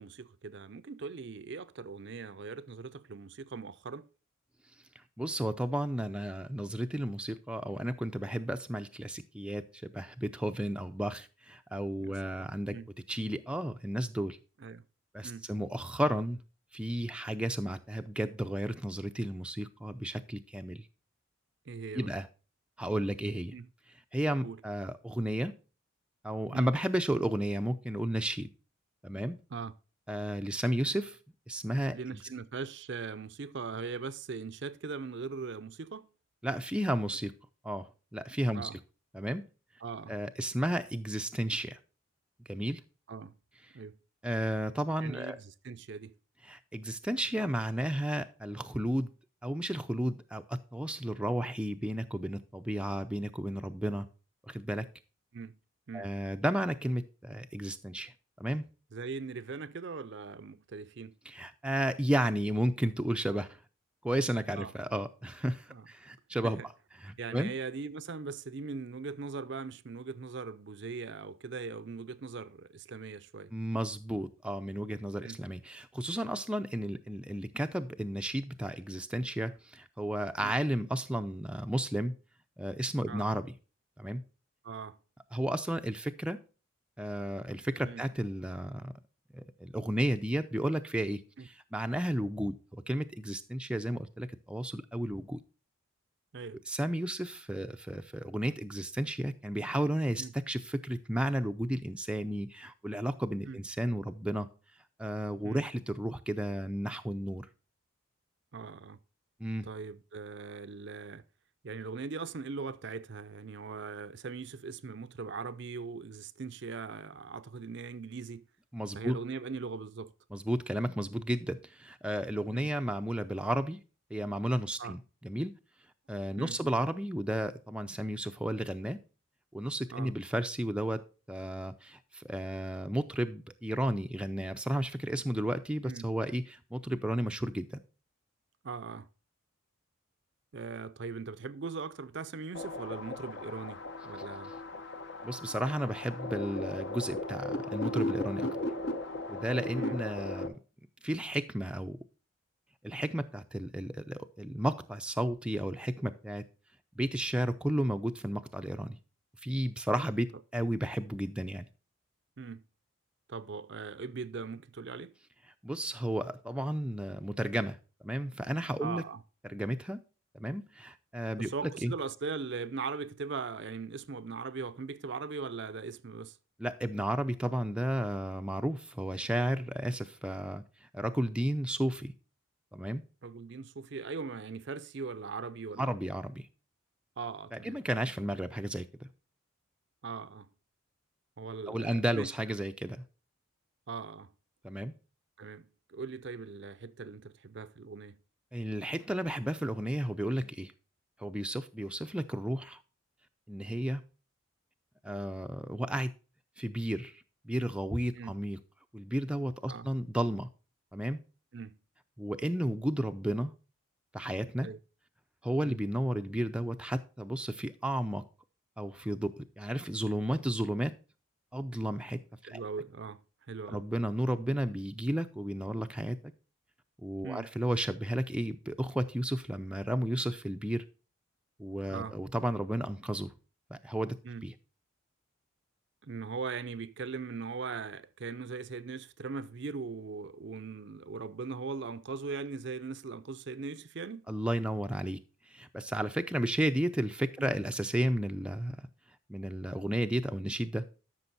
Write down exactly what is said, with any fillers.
موسيقى كده، ممكن تقول لي إيه أكتر أغنية غيّرت نظرتك للموسيقى مؤخرًا؟ بُص، هو طبعًا أنا نظرتي للموسيقى أو أنا كنت باحب أسمع الكلاسيكيات شبه بيتهوفن أو باخ أو يا سلام! عندك إمم، بوتيتشيلي آه، الناس دول. أيوه، بس إمم، مؤخرًا في حاجة سمعتها بجد غيّرت نظرتي للموسيقى بشكل كامل. إيه هي إيه بقى؟ بقى؟ هاقول لك إيه هي. إمم، هي م قُل، آآ أغنية أو أنا ما إمم، باحبش أقول أغنية، ممكن نقول نشيد تمام؟ آه، آآ لسامي يوسف اسمها دي النشيد ما فيهاش موسيقى، هي بس إنشاد كده من غير موسيقى؟ لأ، فيها موسيقى، آه، لأ فيها آه، موسيقى، تمام، آه، آآ اسمها existentia جميل، آه، أيوه، آآ طبعًا يعني إيه إكزيستنشيا دي؟ existentia معناها الخلود أو مش الخلود أو التواصل الروحي بينك وبين الطبيعة، بينك وبين ربنا، واخد بالك، إمم، إمم، آآ ده معنى كلمة existentia تمام، زي النيرفانا كده والّا مختلفين؟ آآ يعني ممكن تقول شبهها، كويس إنك آه، عارفها، آه، آه، شبه بعض، يعني تمام. هي دي مثلًا بس دي من وجهة نظر بقى مش من وجهة نظر بوذية أو كده، هي من وجهة نظر إسلامية شوية. مضبوط آه، من وجهة نظر إمم، إسلامية، خصوصًا أصلًا إن ال ال اللي كتب النشيد بتاع existentia هو إمم، عالم أصلًا مسلم آآ، اسمه ابن آه، عربي تمام، آه، هو أصلًا الفكرة آآ، الفكرة إمم، بتاعة ال آآ، الأغنية ديّة بيقول لك فيها إيه، إمم، معناها الوجود، هو كلمة existentia زي ما قُلت لك التواصل أو الوجود، أيوه، سامي يوسف في في في أغنية existentia كان بيحاول هنا إمم، يستكشف فكرة معنى الوجود الإنساني والعلاقة بين إمم، الإنسان وربنا آآ، إمم، ورحلة الروح كده نحو النور. آه، آه. إمم. طيب ال يعني الأغنية دي أصلًا إيه اللغة بتاعتها؟ يعني هو سامي يوسف اسم مطرب عربي وExistential أعتقد إن هي إنجليزي، فهي مضبوط، الأغنية بأنهي لغة بالضبط؟ مضبوط، كلامك مضبوط جدًا. آآ، إمم، الأغنية معمولة بالعربي، هي معمولة آه، نُصّين جميل؟ آآ، نُص إمم، بالعربي وده طبعًا سامي يوسف هو اللي غناه، والنُص التاني آه، بالفارسي ودوّة ف آآ، مطرب إيراني غناه، بصراحة مش فاكر اسمه دلوقتي، بس إمم، هو إيه، مطرب إيراني مشهور جدًا. آه، آه. آآ طيب أنت بتحب الجزء أكتر بتاع سامي يوسف والّا المطرب الإيراني والّا بُص، بصراحة أنا باحب ال الجزء بتاع المطرب الإيراني أكتر، وده لإن إمم، في الحكمة أو الحكمة بتاعة ال ال ال المقطع الصوتي أو الحكمة بتاعة بيت الشعر كلّه موجود في المقطع الإيراني، وفي بصراحة بيت طب أوي باحبه جدًا يعني. إمم، طب آآ إيه البيت ده ممكن تقول لي عليه؟ بُص، هو طبعًا مترجمة تمام، فأنا هاقول آه، لك آه، ترجمتها تمام، آآ بس بيقول هو لك القصيدة إيه الأصلية اللي ابن عربي كاتبها يعني من اسمه ابن عربي، هو كان بيكتب عربي والّا ده اسم بس؟ لأ، ابن عربي طبعًا ده معروف، هو شاعر آسف رجل دين صوفي تمام، رجل دين صوفي أيوه ما يعني فارسي والّا عربي والّا عربي، عربي، آه، آه، تقريبًا تمام، كان عايش في المغرب حاجة زي كده، آه، آه، هو أو ال الأندلس ماشي، حاجة زي كده، آه، آه، تمام. تمام، قُل لي طيب الحتّة اللي أنت بتحبها في الأغنية؟ الحتّة اللي أنا باحبها في الأغنية هو بيقول لك إيه، هو بيوصف بيوصف لك الروح إن هي آآ وقعت في بير، بير غويط إمم، عميق، والبير دوّة آه، أصلًا ضلمة تمام، إمم، وإن وجود ربنا في حياتنا أيوه، هو اللي إمم، بينوّر البير دوّة حتى بُص في أعمق أو في ض يعني عارف ظلمات الظلمات، أضلم حتّة في حلو أوي، حياتك، آه، حلو أوي، ربنا نور ربنا بييجي لك وبينوّر لك حياتك، إمم، وعارف اللي هو شبّهها لك إيه، بأخوة يوسف لمّا رموا يوسف في البير و آه، وطبعًا ربنا أنقذه، فهو ده إمم. التشبيه. إن هو يعني بيتكلّم إن هو كإنه زي سيدنا يوسف اترمى في بير و ون وربنا هو اللي أنقذه يعني زي الناس اللي أنقذوا سيدنا يوسف يعني؟ الله ينوّر عليك. بس على فكرة مش هي ديّة الفكرة الأساسية من ال من الأغنية ديّة أو النشيد ده،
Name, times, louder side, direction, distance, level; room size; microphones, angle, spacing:
voice 1, 0.0-4.1 12.0-12.9 14.6-14.8 15.2-15.5 21.7-22.1 23.5-23.7 24.4-24.6 26.5-26.7 29.5-29.7 31.9-36.1 38.5-38.8 39.8-40.1 43.1-43.3 43.7-44.0 45.0-46.1 55.3-55.6 55.9-56.1 58.9-61.2 64.5-64.7 65.7-65.9 66.4-66.7 67.2-73.5 75.2-75.4 80.4-80.6 83.1-83.3 84.6-85.0 87.8-88.0 91.4-91.5 96.3-96.6 100.2-100.3 103.5-103.6 105.4-105.6 108.5-109.0 109.6-111.2 111.6-118.5 118.9-120.1 122.5-122.7 124.8-125.0 126.4-126.6 129.9-130.1 135.9-136.1 138.6-139.1 140.5-144.5 149.8-150.0 162.4-162.7 163.3-165.1 168.8-169.2 171.4-176.4 183.2-185.9 187.2-187.8 190.0-190.5 191.4-192.3 193.9-194.3 195.4-198.2 208.2-208.3 209.7-209.9 211.5-211.8 214.6-214.8 215.6-215.8 222.4-223.8 227.2-227.5 231.9-232.2 234.2-234.4 236.0-244.2 247.4-247.5, right 4 dB, 55° right, 0.5 m, -40 dB
voice 2, 5.2-12.7 13.1-14.4 15.1-16.4 16.7-20.9 21.9-22.3 22.8-23.5 24.1-25.5 26.2-28.5 29.0-29.4 30.1-31.2 31.5-32.0 36.4-37.3 37.6-38.7 39.1-39.4 40.1-41.8 42.5-42.8 44.2-45.4 46.5-49.1 49.4-54.1 54.4-54.9 55.9-58.1 58.4-58.6 61.3-63.6 64.0-66.6 67.0-67.5 73.5-82.1 82.6-83.5 84.0-84.2 85.3-86.4 87.0-88.9 89.3-95.4 96.7-104.5 105.0-107.5 109.4-109.7 118.7-119.2 120.3-123.8 124.1-125.5 126.1-129.0 129.5-137.8 145.2-148.6 149.3-150.5 151.0-152.0 152.8-156.4 157.0-159.0 159.4-160.3 160.5-161.7 165.6-167.8 168.0-169.0 169.5-170.0 170.3-171.5 171.8-171.9 176.6-180.6 180.9-182.1 182.7-183.0 185.8-186.5 187.5-189.1 191.7-193.0 194.6-194.9 198.5-200.7 201.2-202.8 203.5-204.0 205.0-206.1 206.6-208.6 208.9-210.5 210.9-211.2 212.2-213.5 214.1-214.7 215.4-218.2 218.8-220.9 221.5-222.6 223.7-226.2 227.0-230.8 231.6-233.3 233.7-234.2 234.4-234.5 244.3-248.9 249.3-250.9, right 1 dB, 5° right, 0.5 m, -33 dB
sound 1, 142.5-150.5, left 2 dB, 55° left, 0.9 m, -36 dB
12.5 x 6.1 x 4.0 m
head